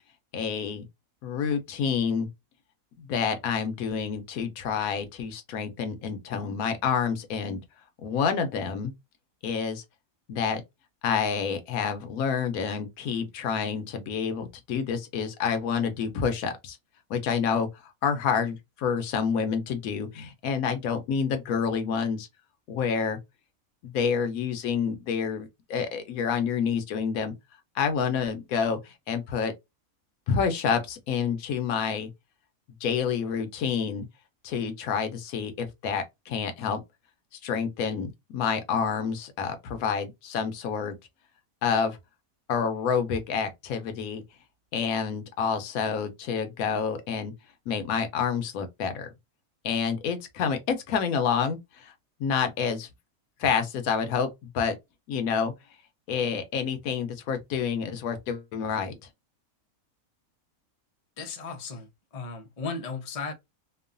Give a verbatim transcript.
a routine that I'm doing to try to strengthen and tone my arms, and one of them is that I have learned and keep trying to be able to do this is I wanna do push-ups, which I know are hard for some women to do, and I don't mean the girly ones where they're using their eh, you're on your knees doing them. I wanna go and put push-ups into my daily routine to try to see if that can't help strengthen my arms, uh, provide some sort of aerobic activity, and also to go and make my arms look better. And it's coming it's coming along, not as fast as I would hope, but you know, a- anything that's worth doing is worth doing right. That's awesome. Um, one oh, side.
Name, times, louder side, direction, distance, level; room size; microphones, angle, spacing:
voice 1, 0.3-0.9 1.2-2.3 3.0-7.6 8.0-8.9 9.4-9.8 10.3-10.6 11.0-16.8 17.1-22.3 22.7-23.2 23.8-27.3 27.7-29.5 30.3-32.1 32.8-34.1 34.4-36.8 37.4-41.0 41.6-42.0 42.5-44.2 44.7-47.3 47.7-49.1 49.6-51.9 52.2-52.9 53.4-54.7 55.1-55.5 56.1-58.9, left 6 dB, 75° left, 1.1 m, -28 dB
voice 2, 61.2-63.3, left 4 dB, 50° left, 0.4 m, -36 dB
3.0 x 2.2 x 2.4 m
omnidirectional pair, 1.6 m